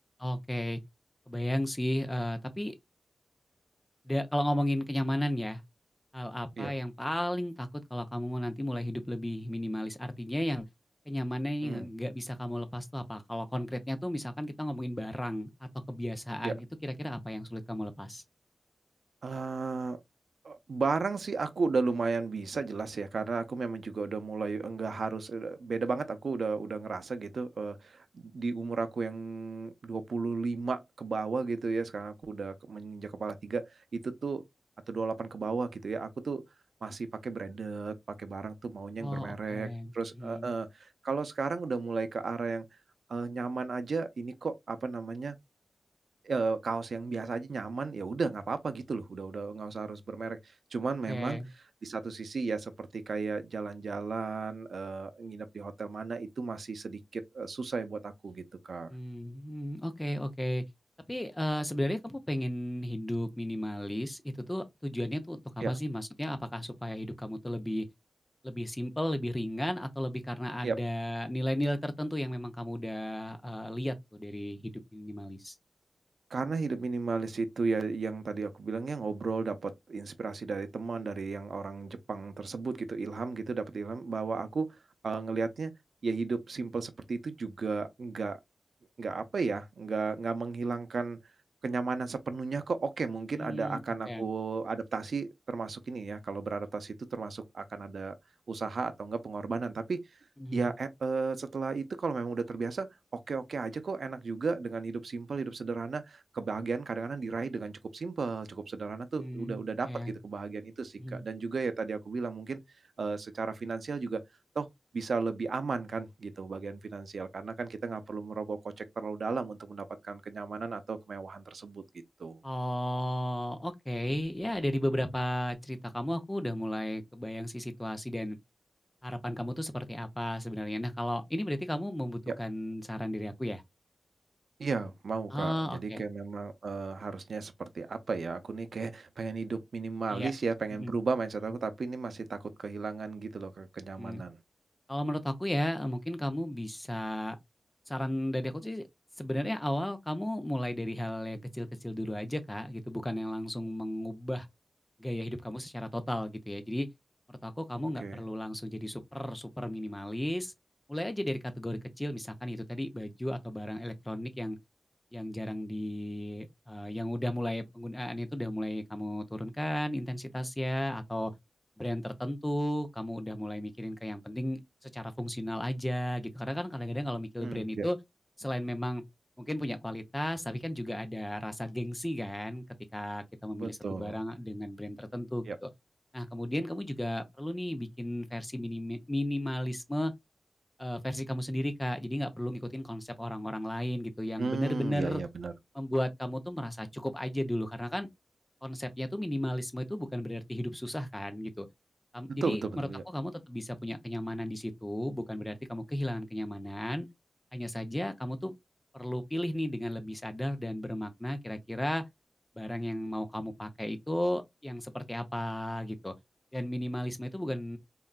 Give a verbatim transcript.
Oke, kebayang sih, eee, tapi da kalau ngomongin kenyamanan ya, hal apa Iya. yang paling takut kalau kamu nanti mulai hidup lebih minimalis? Artinya yang kenyamanannya yang Mmm. nggak bisa kamu lepas tuh apa? Kalau konkretnya tuh misalkan kita ngomongin barang atau kebiasaan, Ya. itu kira-kira apa yang sulit kamu lepas? Eee, e barang sih aku udah lumayan bisa jelas ya, karena aku memang juga udah mulai enggak harus eee, beda banget aku udah udah ngerasa gitu, eee, di umur aku yang dua puluh lima ke bawah gitu ya, sekarang aku udah ke menginjak kepala tiga, itu tuh atau dua puluh delapan ke bawah gitu ya, aku tuh masih pakai branded, pakai barang tuh maunya yang Oh, oke, bermerek, terus mhm. heeh. Kalau sekarang udah mulai ke arah yang, eee, nyaman aja ini kok, apa namanya, eee, kaos yang biasa aja nyaman, ya udah nggak apa-apa gitu loh, udah udah nggak usah harus bermerek. Cuman memang Oke. di satu sisi ya seperti kayak jalan-jalan, eee, nginep di hotel mana itu masih sedikit, eee, susah ya buat aku gitu, Kak. Mmm, oke oke. Tapi, eee, sebenarnya kamu pengen hidup minimalis, itu tuh tujuannya tuh untuk apa Iya. sih? Maksudnya apakah supaya hidup kamu tuh lebih lebih simpel, lebih ringan, atau lebih karena Iya. ada nilai-nilai tertentu yang memang kamu udah, eee, lihat tuh dari hidup minimalis? Karena hidup minimalis itu ya yang tadi aku bilang ya ngobrol, dapat inspirasi dari teman, dari yang orang Jepang tersebut gitu, ilham gitu, dapat ilham bahwa aku, eee, ngelihatnya ya hidup simpel seperti itu juga nggak nggak apa ya, nggak nggak menghilangkan kenyamanan sepenuhnya kok. Oke, mungkin ada Mmm, akan aku oke. adaptasi termasuk ini ya, kalau beradaptasi itu termasuk akan ada usaha atau enggak pengorbanan. Tapi ya, Mhm. e eee, setelah itu kalau memang udah terbiasa, oke-oke aja kok, enak juga dengan hidup simpel, hidup sederhana. Kebahagiaan kadang-kadang diraih dengan cukup simpel, cukup sederhana tuh udah Mmm, udah dapat oke. gitu kebahagiaan itu sih, Kak. Mhm. Dan juga ya tadi aku bilang mungkin, eee, secara finansial juga toh bisa lebih aman kan gitu bagian finansial, karena kan kita nggak perlu merogoh kocek terlalu dalam untuk mendapatkan kenyamanan atau kemewahan tersebut gitu. Oh, oke. Ya dari beberapa cerita kamu aku udah mulai kebayang sih situasi dan harapan kamu tuh seperti apa sebenarnya. Nah kalau ini berarti kamu Ya. membutuhkan saran dari aku ya? Iya, mau, Kak. Oh, Jadi oke. kayak memang, eee, harusnya seperti apa ya, aku nih kayak pengen hidup Iya, minimalis ya, pengen mhm. berubah mindset aku, tapi ini masih takut kehilangan gitu loh, ke Mmm. kenyamanan. Kalau menurut aku ya, eee, mungkin kamu bisa saran dari aku sih sebenarnya awal kamu mulai dari hal yang kecil-kecil dulu aja, Kak, gitu. Bukan yang langsung mengubah gaya hidup kamu secara total gitu ya. Jadi menurut aku kamu nggak Oke. perlu langsung jadi super super minimalis, mulai aja dari kategori kecil misalkan itu tadi baju atau barang elektronik yang yang jarang di eee, yang udah mulai penggunaannya itu udah mulai kamu turunkan intensitasnya, atau brand tertentu kamu udah mulai mikirin ke yang penting secara fungsional aja gitu. Karena kan kadang-kadang kalau mikir Mmm, brand iya. itu selain memang mungkin punya kualitas, tapi kan juga ada rasa gengsi kan ketika kita memilih satu Betul. barang dengan brand tertentu Iya. gitu. Nah kemudian kamu juga perlu nih bikin versi minimi minimalisme, eee, versi kamu sendiri, Kak. Jadi nggak perlu ngikutin konsep orang-orang lain gitu, yang Mmm, iya bener-bener iya, bener. membuat kamu tuh merasa cukup aja dulu. Karena kan konsepnya tuh minimalisme itu bukan berarti hidup susah kan gitu. Mmm, Betul jadi betul betul, menurut iya. aku kamu tetap bisa punya kenyamanan di situ, bukan berarti kamu kehilangan kenyamanan, hanya saja kamu tuh perlu pilih nih dengan lebih sadar dan bermakna kira-kira barang yang mau kamu pakai itu yang seperti apa gitu. Dan minimalisme itu bukan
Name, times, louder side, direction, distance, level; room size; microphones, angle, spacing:
voice 1, 0.2-0.8 1.3-2.7 4.1-5.6 6.1-10.7 11.1-18.2 39.0-39.9 40.2-40.5 51.1-51.5 58.9-60.6 61.1-67.9 68.4-75.6 93.4-94.3 100.4-100.7 109.2-109.6 109.8-110.1 111.0-111.2 122.4-128.4 129.0-133.6 135.3-136.0 140.1-140.3 140.8-140.9 144.0-144.2 144.9-147.4 147.9-148.9 149.2-154.5 155.0-156.9 157.3-160.5 160.9-164.6 165.1-171.3 171.8-178.0 178.4-179.0 179.4-182.6 182.9-185.7 186.1-190.1 190.8-195.2 195.7-198.1 198.6-201.7 202.1-207.1 207.5-208.5 208.9-212.0 212.6-216.1 216.5-217.8, left 1 dB, 15° left, 0.5 m, -34 dB
voice 2, 19.2-20.0 20.4-34.4 34.9-36.4 36.8-39.7 39.9-42.7 43.1-45.4 46.2-50.4 50.7-51.4 51.8-58.9 65.6-65.7 70.6-70.8 76.3-84.8 85.0-85.7 86.0-88.4 89.0-91.2 91.6-98.1 98.5-100.1 100.5-112.6 113.0-114.2 114.6-114.7 114.9-121.8 122.2-122.4 132.3-132.4 134.6-144.4 158.0-158.2 177.4-177.9 183.6-184.2 185.5-185.6 194.4-195.5 202.3-203.0, right 4 dB, 80° right, 0.4 m, -34 dB
3.7 x 2.2 x 2.2 m
wide cardioid pair, 125°, 0 cm